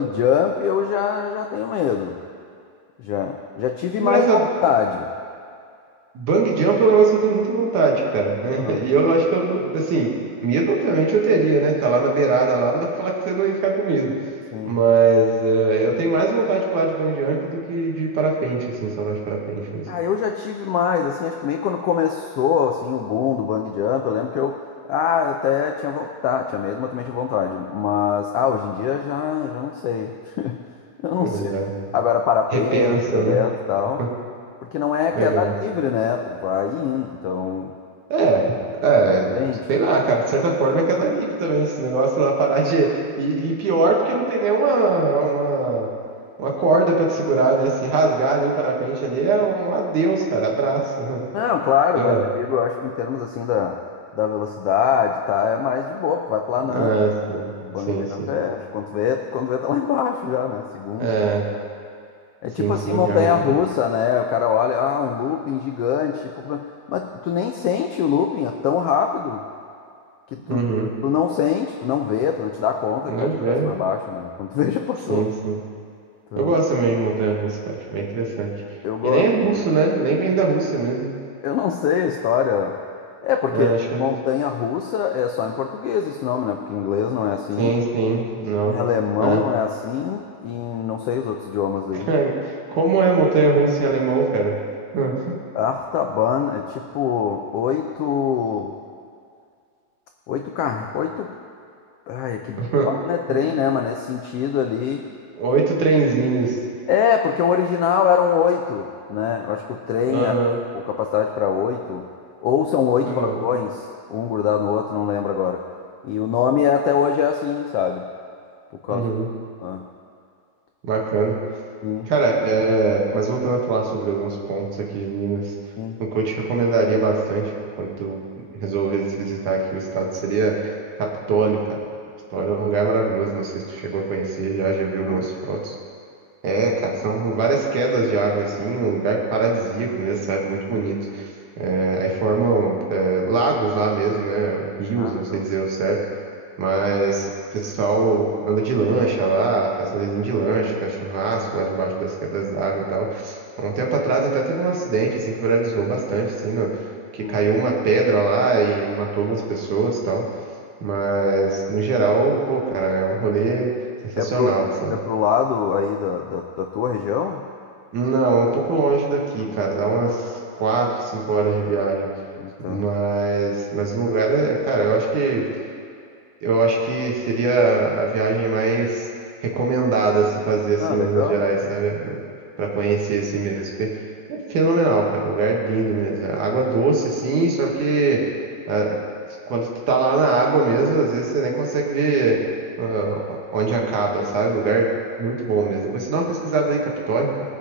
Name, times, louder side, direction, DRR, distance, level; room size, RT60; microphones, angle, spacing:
voice 1, 0.0-2.2 3.0-5.1 8.6-8.8 14.5-14.7 19.9-24.6 24.9-30.6 31.0-31.5 31.9-34.0 34.7-37.7 39.3-39.6 51.3-53.8 54.2-56.9 57.7-61.1 62.4-69.4 70.3-70.6 71.0-73.3 73.7-75.3 76.3-76.5 78.8-79.2 79.5-79.6 81.4-82.8 83.2-83.7 84.0-87.7 88.6-92.1 95.5-98.7 100.3-101.3 102.1-105.1 106.9-110.3 110.9-112.1 112.4-115.6 116.0-118.0 118.8-119.1 119.6-119.9 121.8-122.1 125.8-126.0 135.0-135.3 145.0-145.4 157.2-157.4 164.2-167.4 169.4-169.5 172.4-172.9 180.8-181.4 186.5-186.6, left 8 dB, 85° left, 4 dB, 1.3 m, -23 dB
voice 2, 4.0-4.4 6.1-10.1 10.4-14.1 14.6-19.9 31.2-31.7 32.5-33.5 34.0-34.1 35.2-35.5 38.1-38.5 38.8-39.3 39.7-45.9 46.4-51.3 52.0-52.2 56.7-57.5 57.9-58.4 61.0-61.5 62.6-63.4 70.5-70.9 73.1-73.7 75.1-75.6 76.4-78.5 79.0-81.2 83.5-84.2 87.6-88.8 89.2-89.4 91.9-94.6 94.9-95.3 102.6-102.9 103.3-103.6 105.4-106.6 110.1-110.6 113.0-113.4 118.9-119.3 120.8-121.4 122.1-125.5 126.0-127.5 127.8-130.7 131.0-131.8 132.3-135.8 136.4-141.3 141.6-146.0 146.6-156.7 157.1-160.2 160.8-163.7 164.0-164.9 167.9-172.1 172.7-175.4 176.4-179.1 179.4-182.2 182.6-183.9 184.3-188.2 188.7-189.0 189.5-192.4 192.8-193.2 193.5-194.9 195.2-197.3, right 3 dB, 80° right, 0 dB, 3.0 m, -21 dB
20.0 x 7.0 x 5.0 m, 2.3 s
omnidirectional pair, 3.5 m